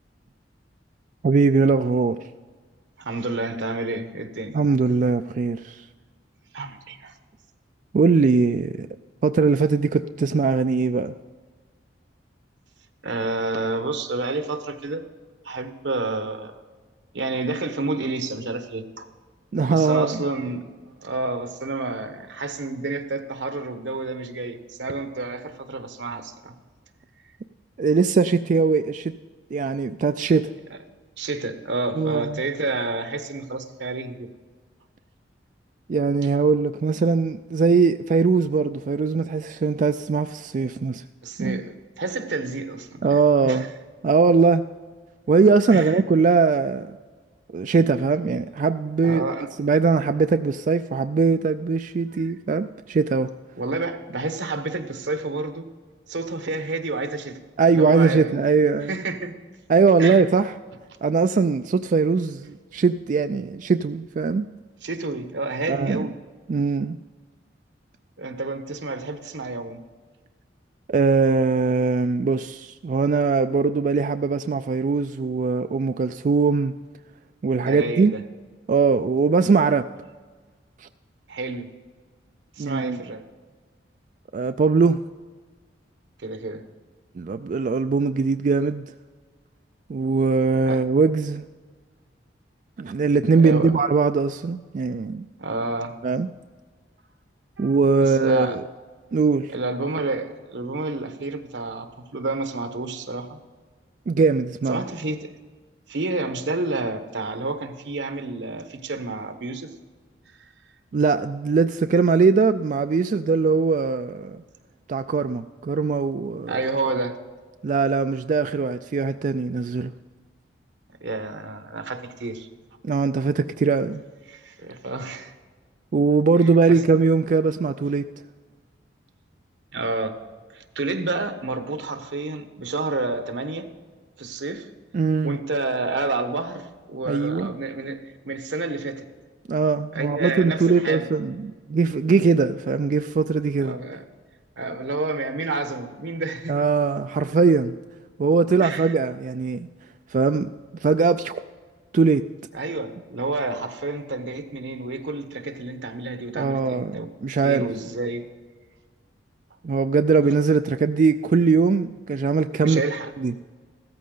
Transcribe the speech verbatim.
حبيبي ايه الاخبار؟ الحمد لله. انت عامل ايه؟ ايه الدنيا؟ الحمد لله بخير. الحمد لله. قول لي، الفترة اللي فاتت دي كنت بتسمع اغاني ايه بقى؟ آه بص، بقالي فترة كده أحب آه يعني داخل في مود إليسا، مش عارف ليه. بس أنا اه. أصلا آه بس أنا ما- حاسس إن الدنيا ابتدت تحرر والجو ده مش جاي، بس أنا كنت آخر فترة بسمعها الصراحة. لسه شتوي شت يعني بتاعت الشتاء. شتاء، اه اه. فابتديت أحس إن خلاص كفاية عليك كده. يعني هقول لك مثلا زي فيروز، برضو فيروز ما تحسش ان انت عايز تسمعها في الصيف مثلا. بس تحس بتلزيق أصلا، عارف؟ اه اه والله. وهي اصلا اغانيها كلها شتاء، فاهم؟ يعني حبيت، بس اه بعيدا عن حبيتك بالصيف وحبيتك بالشتي، فاهم؟ شتاء اهو. والله، بح- بحس حبيتك بالصيفة برضو صوتها فيها هادي وعايزة شتاء اللي ايوه هو. عايزه شتاء، ايوه. ايوه والله صح. انا اصلا صوت فيروز شت يعني شتوي، فاهم؟ شتوي، اه هادي اه. قوي. امم انت كنت تسمع بتحب تسمع ايه عموما؟ آم، بص، هو انا برضو بقالي حابه بسمع فيروز وام كلثوم ده والحاجات رايق دي. ده. اه، وبسمع راب. حلو. تسمع ايه في يعني الراب؟ آه، بابلو. كده كده. الأب- الالبوم الجديد جامد. اه وويجز. الاتنين بيندبوا على اه بعض اصلا يعني، آه. فاهم؟ بس آه. ونقول الالبوم الالبوم الاخير بتاع بابلو ده ما سمعتهوش الصراحه. جامد، اسمعه. سمعت فيه في مش ده اللي بتاع اللي هو كان فيه عامل فيتشر مع بيوسف. لا، اللي تتكلم عليه ده مع أبي يوسف، ده اللي هو بتاع كارما كارما و... ايوه هو ده. لا لا، مش ده آخر واحد، في واحد تاني نزله. يا انا فاتني كتير. اه، انت فاتك كتير قوي. ف- وبرضه بقى لي بس كام يوم كده بسمع توليت. اه توليد بقى مربوط حرفيا بشهر تمانية في الصيف، امم وانت قاعد على البحر ايوه. ومن من, من السنة اللي فاتت. اه، هو هي عامة نفس توليت الحال. اصلا جه في- جه كده، فاهم؟ جه في الفترة دي كده. آه، آه، اللي هو مين عزمه مين ده؟ اه حرفيا. وهو طلع فجأة يعني، فاهم؟ فجأة توليت. ايوه، اللي هو حرفيا انت جيت منين وايه كل التراكات اللي انت عاملها دي واتعملت امتى اه مش وفين عارف. وازاي. هو بجد لو بينزل التراكات دي كل يوم كانش عمل كم مش التراكات هيلحق. دي.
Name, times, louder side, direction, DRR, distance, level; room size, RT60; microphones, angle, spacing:
voice 1, 1.2-2.2 4.5-5.9 7.9-8.9 9.2-11.1 19.5-20.2 27.8-29.1 29.5-30.5 32.0-32.4 35.9-41.0 41.4-41.6 43.0-43.7 44.0-44.6 45.3-46.9 47.5-49.2 49.6-53.3 57.6-59.0 59.7-60.5 61.0-64.5 65.7-66.1 66.5-67.0 70.9-76.7 77.4-78.1 78.7-79.9 80.8-80.9 82.6-83.0 84.3-85.0 87.2-88.8 89.9-91.5 92.8-95.3 96.0-96.3 97.6-98.6 99.1-99.5 104.1-104.8 110.9-114.4 114.9-116.6 117.6-119.9 122.8-124.0 125.9-128.1 134.9-135.4 137.1-137.5 139.5-141.4 141.7-143.8 146.5-147.7 148.2-149.7 150.1-150.5 150.8-151.4 151.9-152.2 156.3-157.7 159.6-162.8 163.2-163.6, right 4 dB, 45° right, 9 dB, 0.3 m, -21 dB
voice 2, 3.0-4.5 6.5-7.2 13.0-15.0 15.4-16.6 17.1-19.1 19.7-20.6 21.0-26.5 31.2-34.3 41.2-43.7 45.7-46.0 49.0-49.5 53.6-55.7 56.1-57.4 57.7-59.3 60.0-60.2 64.8-66.1 68.2-69.8 77.6-78.2 81.3-81.7 82.6-83.2 86.2-86.6 90.7-90.8 93.4-93.7 95.4-96.0 97.6-98.6 99.5-103.4 104.7-105.3 105.9-109.7 116.5-117.1 121.0-122.5 124.3-125.3 126.7-126.8 129.7-130.2 130.5-133.7 134.2-134.7 135.2-138.0 138.2-139.0 139.9-141.1 143.6-144.0 144.6-146.6 148.6-148.9 152.5-157.1 157.4-158.2 162.6-163.1, right 3 dB, 85° right, 9 dB, 1.1 m, -29 dB
15.5 x 13.5 x 3.9 m, 1.4 s
head